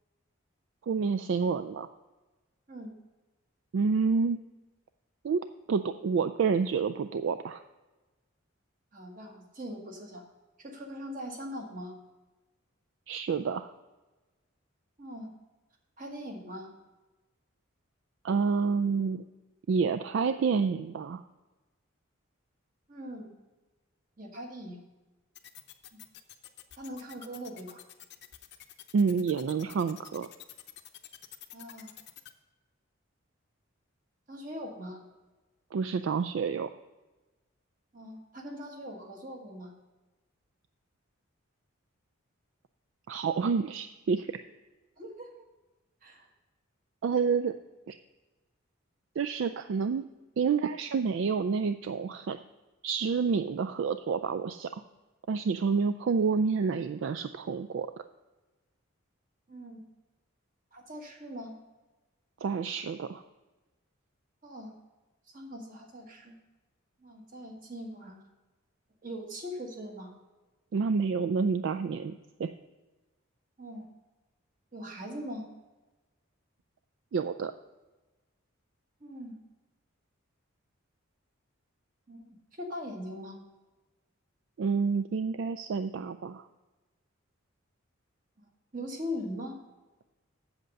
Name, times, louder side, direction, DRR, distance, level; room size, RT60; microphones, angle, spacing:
voice 1, 0.8-1.9 3.7-4.4 5.2-7.6 13.1-13.7 18.2-19.2 19.7-21.2 28.9-30.3 35.7-36.7 43.1-44.4 47.0-47.6 47.9-48.0 49.2-50.1 50.4-52.4 52.8-54.8 55.3-57.9 62.4-63.2 70.7-72.5 77.1-77.5 84.6-86.5, right 5 dB, 65° right, 11 dB, 0.3 m, -28 dB
voice 2, 8.9-10.2 10.6-12.0 15.0-15.3 16.0-16.7 22.9-23.3 24.2-24.8 25.9-26.0 26.8-27.8 31.5-31.9 34.3-35.0 37.9-39.7 45.0-45.3 46.0-46.3 59.5-59.8 60.7-61.5 64.4-64.7 65.3-66.4 67.0-68.2 69.0-70.1 73.6-73.9 74.7-75.5 79.0-79.4 82.1-83.4 88.7-89.6, equal, 40° right, 1 dB, 1.5 m, -41 dB
sound 1, 25.3-32.3, left 12 dB, 55° left, 0.7 m, -48 dB
7.9 x 7.5 x 5.3 m, 1.2 s
head